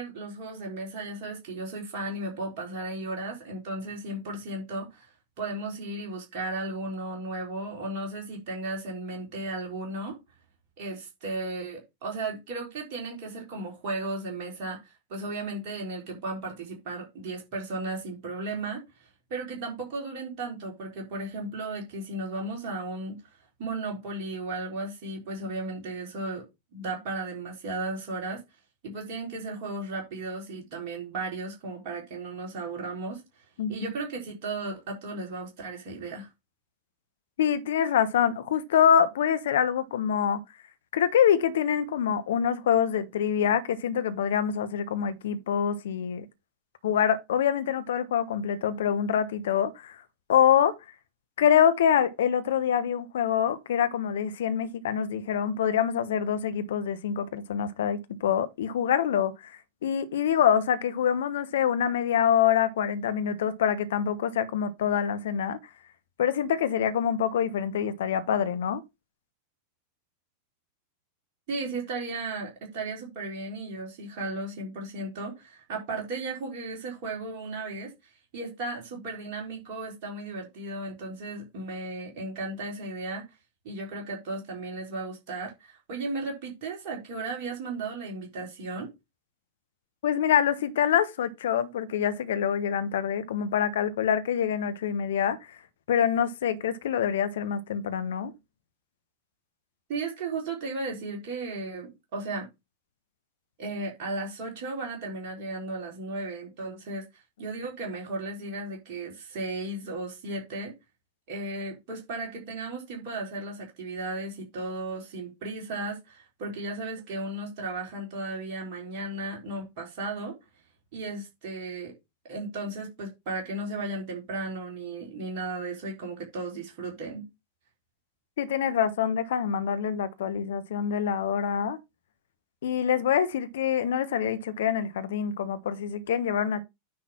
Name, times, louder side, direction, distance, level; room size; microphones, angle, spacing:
voice 1, 0.0-5.1 5.4-10.2 10.8-18.8 19.3-23.2 23.6-26.4 26.7-28.4 28.8-33.2 33.7-36.3 71.5-83.2 83.6-88.9 99.9-102.5 103.6-110.7 111.3-120.3 120.9-121.9 122.3-127.2, right 2 dB, 45° right, 3.9 m, -35 dB
voice 2, 37.4-40.4 40.9-46.2 46.8-50.0 50.3-50.7 51.4-59.5 59.8-65.6 66.2-68.8 90.0-95.4 95.9-98.3 128.4-131.8 132.6-136.6, left 8 dB, 60° left, 1.1 m, -25 dB
9.7 x 3.9 x 6.0 m
figure-of-eight pair, 90°, 0 cm